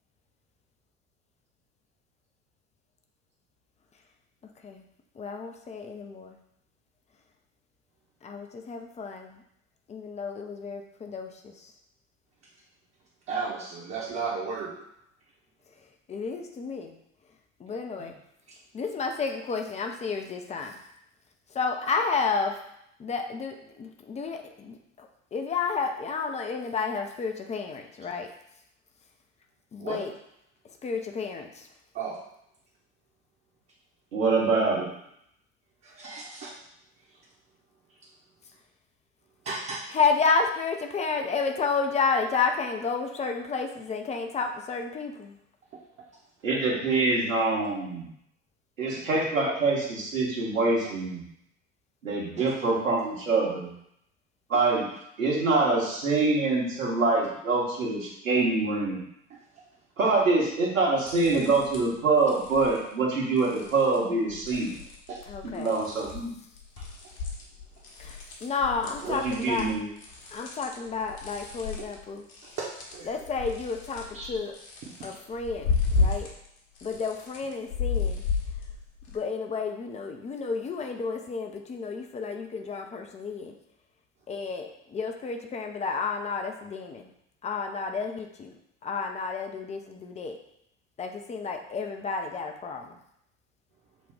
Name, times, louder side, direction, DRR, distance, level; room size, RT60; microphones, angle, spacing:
voice 1, 5.2-6.3 8.2-9.3 9.9-11.3 16.1-16.9 17.6-18.1 18.7-20.7 21.6-22.5 23.0-24.8 25.3-28.3 29.7-30.1 30.8-31.5 39.9-45.3 65.3-65.7 68.0-69.7 70.3-72.2 73.1-74.5 75.0-76.3 76.8-78.2 79.1-83.5 84.3-87.0 87.4-88.5 88.8-90.4 91.0-92.9, left 5 dB, 20° left, 4 dB, 0.4 m, -31 dB
voice 2, 13.3-14.8 18.0-18.1 29.8-30.0 31.9-32.2 34.3-34.4 35.8-36.5 39.4-39.8 65.1-65.2 72.6-73.1 74.1-74.3, right 4 dB, 35° right, -4 dB, 0.9 m, -34 dB
voice 3, 34.1-34.9 46.4-48.1 48.8-51.2 52.0-53.7 54.5-54.9 55.2-59.0 60.0-64.7 65.4-66.3 68.8-69.9, right 3 dB, 80° right, -4 dB, 1.4 m, -25 dB
sound 1, 61.0-62.0 62.2-62.8 63.4-64.0 64.3-66.2 66.5-76.5 76.7-79.2, left 4 dB, 55° left, 1.2 m, -33 dB
6.1 x 2.3 x 3.6 m, 0.76 s
figure-of-eight pair, 70°, 39 cm